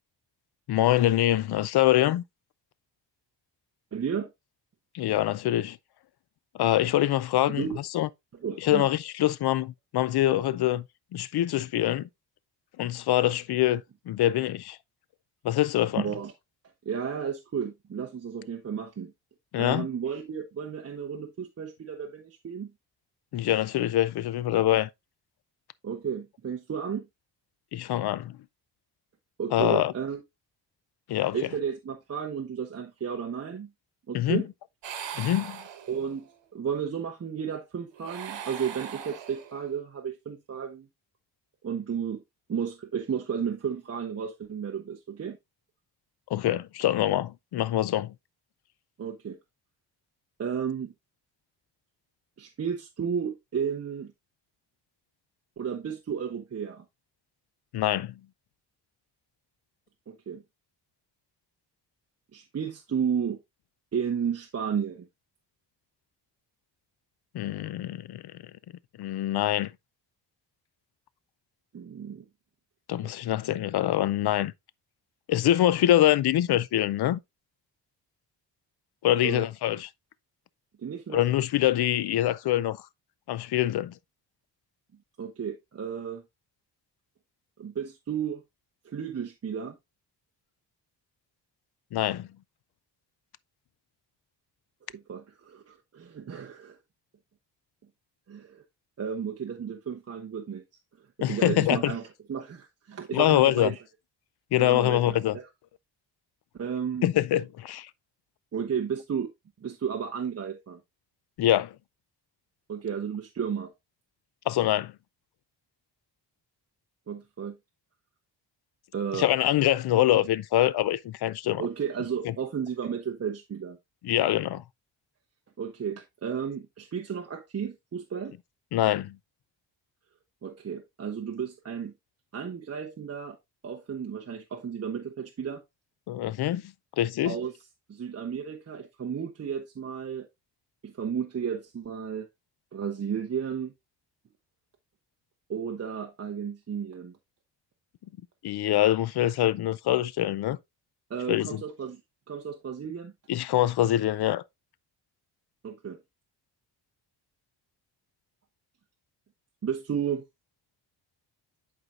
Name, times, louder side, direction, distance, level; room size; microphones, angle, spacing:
voice 1, 0.7-2.2 4.9-5.8 6.6-7.7 7.9-8.1 8.6-10.8 11.1-12.1 12.8-14.8 15.4-16.1 19.5-19.9 23.3-24.9 27.7-28.4 29.5-29.9 31.1-31.4 34.1-34.4 35.2-35.6 46.3-48.1 57.7-58.2 67.3-68.2 69.0-69.7 72.9-74.5 75.3-77.2 79.0-79.9 81.1-82.8 83.3-83.9 91.9-92.3 101.2-101.9 103.1-103.7 104.5-105.4 107.0-107.9 111.4-111.7 114.5-114.9 119.1-121.6 124.0-124.6 128.7-129.2 136.1-137.4 148.4-150.6 151.3-151.6 153.3-154.4, left 13 dB, 65° left, 0.5 m, -24 dB
voice 2, 3.9-4.3 7.5-7.8 8.4-8.9 16.0-16.3 16.8-19.1 19.6-22.7 25.8-27.0 29.4-30.2 31.3-33.7 34.1-34.4 35.9-40.9 41.6-42.2 42.5-45.4 49.0-49.4 50.4-50.9 52.4-54.1 55.6-56.8 60.1-60.4 62.3-63.4 63.9-65.1 71.7-72.2 79.2-79.4 80.8-81.2 85.2-86.2 87.6-88.4 88.8-89.7 94.9-96.8 98.3-98.6 99.0-100.6 101.2-103.8 104.6-105.4 106.6-107.1 108.5-109.3 109.6-110.8 112.7-113.7 117.1-117.6 118.9-119.3 121.6-123.8 125.6-128.3 130.4-131.9 132.3-133.4 133.6-135.6 137.2-137.5 137.9-140.3 140.8-142.3 142.7-143.7 145.5-147.2 151.1-152.0 152.3-153.1 155.6-156.0 159.6-160.2, right 7 dB, 35° right, 0.8 m, -33 dB
sound 1, 34.8-36.3 37.9-39.7, right 8 dB, 80° right, 1.2 m, -40 dB
11.0 x 4.4 x 2.4 m
wide cardioid pair, 130°, 43 cm